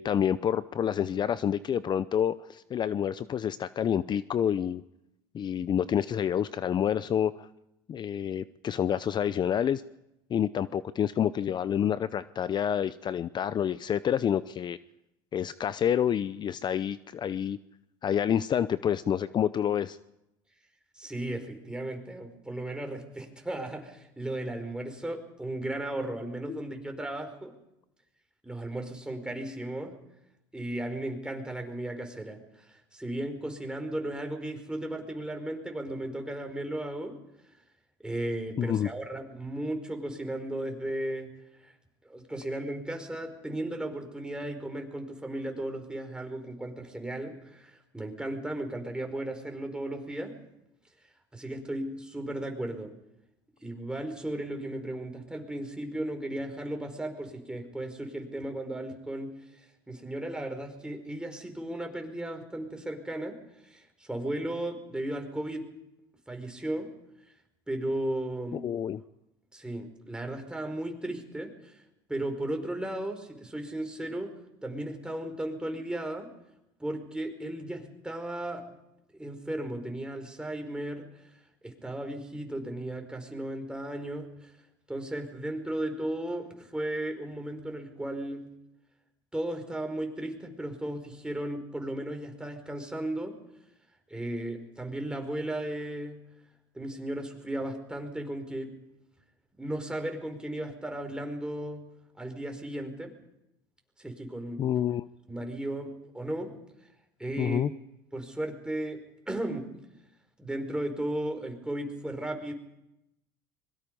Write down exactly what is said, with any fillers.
También por, por la sencilla razón de que de pronto el almuerzo pues está calientico y, y no tienes que salir a buscar almuerzo, eh, que son gastos adicionales, y ni tampoco tienes como que llevarlo en una refractaria y calentarlo y etcétera, sino que es casero y, y está ahí, ahí, ahí al instante, pues no sé cómo tú lo ves. Sí, efectivamente, por lo menos respecto a lo del almuerzo, un gran ahorro, al menos donde yo trabajo, los almuerzos son carísimos y a mí me encanta la comida casera. Si bien cocinando no es algo que disfrute particularmente, cuando me toca también lo hago, eh, pero se Mm. ahorra mucho cocinando desde cocinando en casa, teniendo la oportunidad de comer con tu familia todos los días es algo que encuentro genial. Me encanta, me encantaría poder hacerlo todos los días. Así que estoy súper de acuerdo. Igual sobre lo que me preguntaste al principio, no quería dejarlo pasar por si es que después surge el tema cuando hables con mi señora. La verdad es que ella sí tuvo una pérdida bastante cercana. Su abuelo, debido al COVID, falleció, pero Uy, sí, la verdad estaba muy triste. Pero por otro lado, si te soy sincero, también estaba un tanto aliviada porque él ya estaba enfermo, tenía Alzheimer, estaba viejito, tenía casi noventa años. Entonces, dentro de todo, fue un momento en el cual todos estaban muy tristes, pero todos dijeron, por lo menos ya está descansando. Eh, también la abuela de, de mi señora sufría bastante con que no saber con quién iba a estar hablando al día siguiente, si es que con mm, su marido o no. ujú, Eh, por suerte, dentro de todo, el COVID fue rápido,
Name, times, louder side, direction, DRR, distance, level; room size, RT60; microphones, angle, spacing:
voice 1, 0.0-4.8 5.3-7.5 7.9-9.8 10.3-14.8 15.3-17.6 18.0-20.0 26.5-26.6 38.6-38.9 68.5-69.0 104.6-105.1 107.4-107.7, left 9 dB, 40° left, 16 dB, 0.7 m, -28 dB
voice 2, 20.9-27.5 28.4-30.0 30.5-32.4 32.7-37.2 38.0-41.3 41.6-41.7 42.0-50.4 51.3-52.9 53.6-65.7 66.3-66.9 67.7-68.7 69.5-71.7 72.1-76.3 76.8-78.7 79.1-81.1 81.6-84.5 84.9-88.5 89.3-93.4 94.1-96.3 96.7-98.7 99.6-103.1 104.0-104.6 105.3-106.6 107.2-107.6 108.1-109.8 110.4-112.5, right 1 dB, 5° right, 4 dB, 5.0 m, -35 dB
25.0 x 22.5 x 5.4 m, 0.89 s
supercardioid pair, 85°, 11 cm